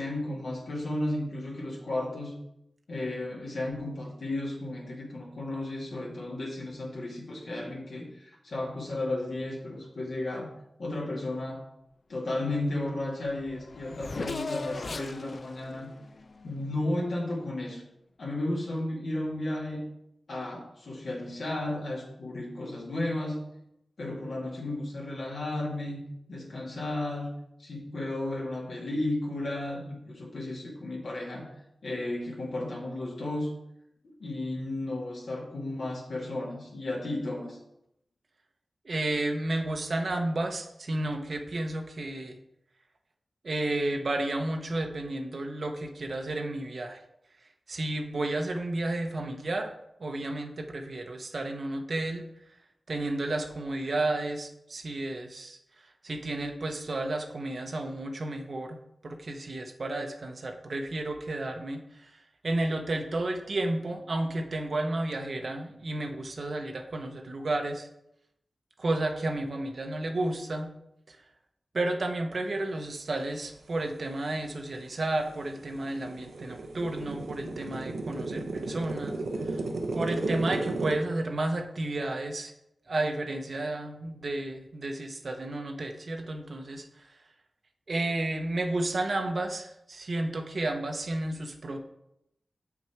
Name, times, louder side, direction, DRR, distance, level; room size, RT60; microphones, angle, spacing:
voice 1, 0.0-2.3 2.9-10.5 10.8-11.6 12.1-15.9 16.4-17.8 18.2-19.8 20.3-23.4 24.0-26.0 26.3-27.3 27.6-31.5 31.8-33.5 34.2-37.6, left 1 dB, 70° left, -4 dB, 2.2 m, -33 dB
Race car auto racing / Accelerating revving vroom, 12.9-13.0 13.2-17.2, left 3 dB, 55° left, 0.4 m, -39 dB
voice 2, 38.8-42.4 43.4-47.0 47.7-49.7 50.0-52.2 52.9-55.6 56.0-58.8 59.0-67.9 68.8-70.7 71.1-71.2 71.7-79.2 79.4-79.6 79.9-82.5 82.9-87.2 87.9-91.8, right 2 dB, 55° right, 4 dB, 0.8 m, -32 dB
sound 1, 74.5-74.6 75.0-80.9, right 2 dB, 85° right, 0.9 m, -34 dB
6.9 x 5.9 x 4.5 m, 0.80 s
wide cardioid pair, 85°, 0 cm